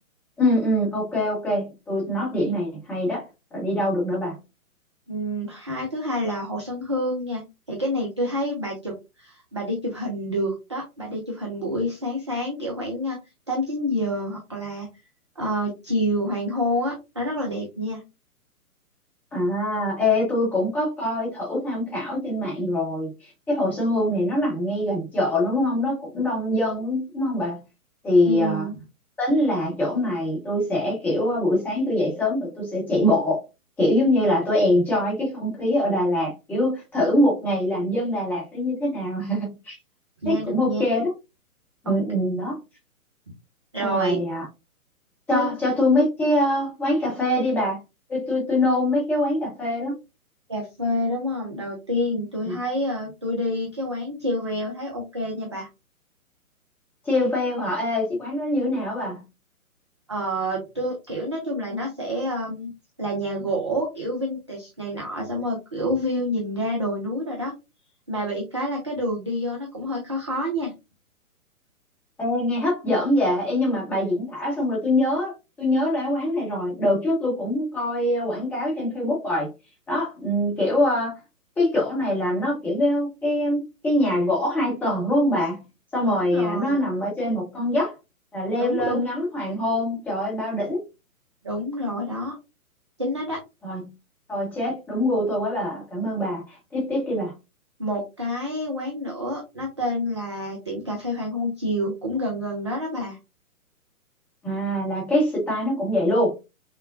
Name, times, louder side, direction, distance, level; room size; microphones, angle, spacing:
voice 1, 0.4-4.4 19.3-23.1 23.5-27.6 28.0-28.7 29.2-33.4 33.8-39.8 40.2-41.1 41.8-42.6 43.8-44.5 45.3-47.8 48.1-49.9 52.4-52.5 57.1-59.2 72.2-79.5 79.9-81.2 81.6-85.6 85.9-87.9 88.3-90.8 93.6-93.9 94.3-97.3 104.4-106.3, left 1 dB, 5° left, 0.8 m, -24 dB
voice 2, 5.1-7.4 7.7-13.2 13.5-14.9 15.4-18.0 28.2-28.8 40.2-40.8 41.9-42.0 43.7-44.2 45.3-45.5 50.5-55.7 60.1-62.7 63.0-67.5 68.1-70.7 86.0-86.8 88.6-89.0 91.4-92.3 93.0-93.4 97.8-103.2, equal, 20° right, 0.4 m, -28 dB
5.7 x 2.1 x 2.5 m
figure-of-eight pair, 130°, 44 cm